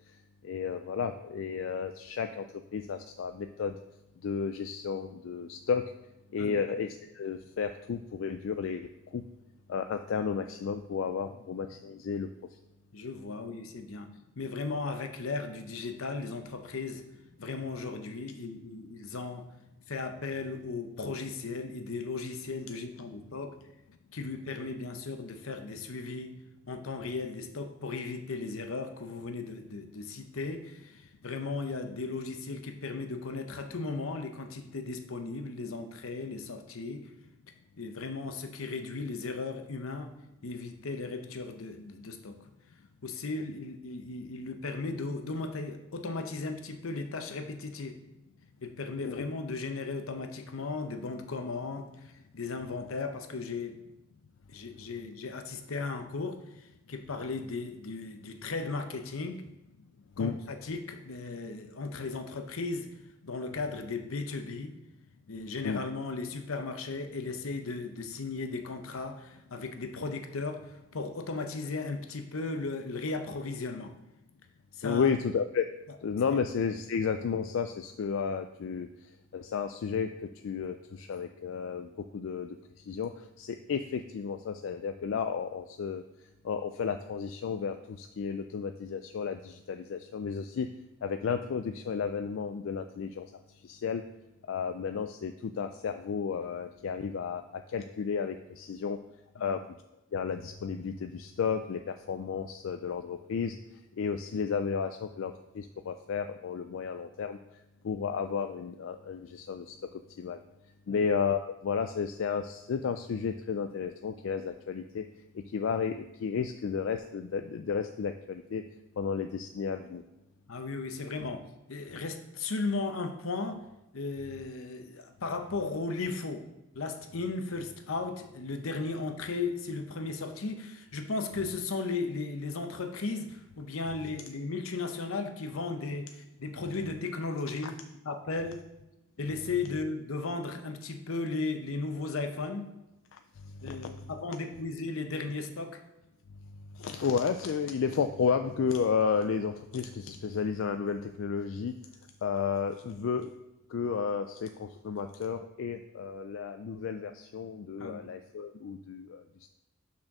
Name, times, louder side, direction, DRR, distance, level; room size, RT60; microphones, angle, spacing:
voice 1, 0.4-2.5 2.7-3.8 4.2-5.9 6.3-9.2 9.7-12.3 49.0-49.1 60.2-60.4 65.6-65.8 74.8-75.7 76.0-78.9 79.3-80.1 80.4-86.0 86.4-90.7 91.0-93.3 93.6-94.0 94.5-99.0 99.4-99.6 100.1-103.6 104.0-107.4 107.8-110.4 110.9-115.1 115.3-118.6 119.0-120.0 137.6-137.7 143.1-143.2 143.6-144.0 146.7-151.7 152.2-153.3 153.7-159.5, left 6 dB, 70° left, 7 dB, 0.3 m, -32 dB
voice 2, 12.9-14.1 14.4-17.0 17.4-19.4 19.9-23.5 24.1-26.4 26.7-37.1 37.8-40.1 40.4-42.4 43.0-48.0 48.6-53.8 54.5-59.4 60.2-62.9 63.3-64.7 65.3-73.9 74.7-75.1 76.3-76.4 99.4-99.6 110.9-111.0 120.5-121.4 121.7-123.6 123.9-126.4 126.7-137.7 138.0-138.6 139.2-142.7 143.6-145.8 157.8-158.1, left 3 dB, 85° left, 7 dB, 0.8 m, -36 dB
6.2 x 4.3 x 6.0 m, 0.94 s
head